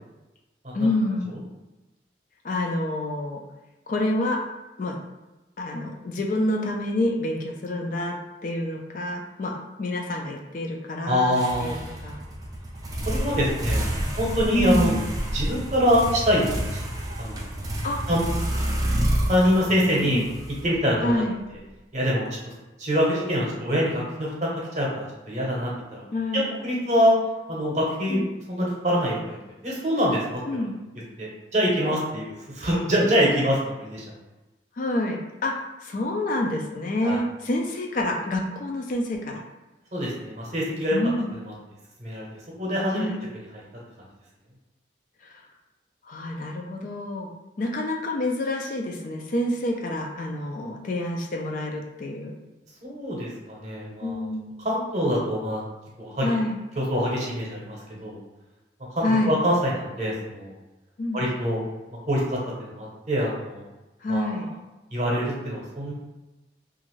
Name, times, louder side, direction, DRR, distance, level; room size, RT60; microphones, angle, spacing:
voice 1, 0.7-1.3 2.4-3.4 3.9-4.4 4.8-5.0 5.6-8.2 8.4-11.8 12.0-12.2 14.5-15.2 17.8-18.0 20.0-20.3 21.0-21.4 26.1-26.5 28.1-28.2 30.5-30.7 31.8-31.9 34.8-39.4 40.9-41.3 42.9-43.2 45.2-45.4 46.0-47.3 47.6-52.3 54.0-54.6 56.2-56.6 59.0-59.3 61.0-61.3 64.0-64.5, left 1 dB, 45° left, 1 dB, 0.3 m, -28 dB
voice 2, 11.0-11.7 13.1-13.8 14.2-14.9 15.3-16.7 17.2-17.4 18.1-18.3 19.3-20.2 20.6-21.2 21.9-22.3 22.8-26.0 26.3-27.1 27.5-28.2 28.5-29.4 29.6-30.7 31.2-34.1 37.0-37.2 39.9-41.0 42.0-42.3 42.6-43.1 52.8-54.2 54.6-55.6 56.0-56.3 56.8-58.2 58.9-60.5 61.1-61.6 62.1-63.6 64.1-64.3 64.9-65.9, equal, 40° right, -4 dB, 0.8 m, -24 dB
sound 1, 11.3-21.1, right 1 dB, 20° right, 0.4 m, -29 dB
2.6 x 2.4 x 3.0 m, 1.1 s
head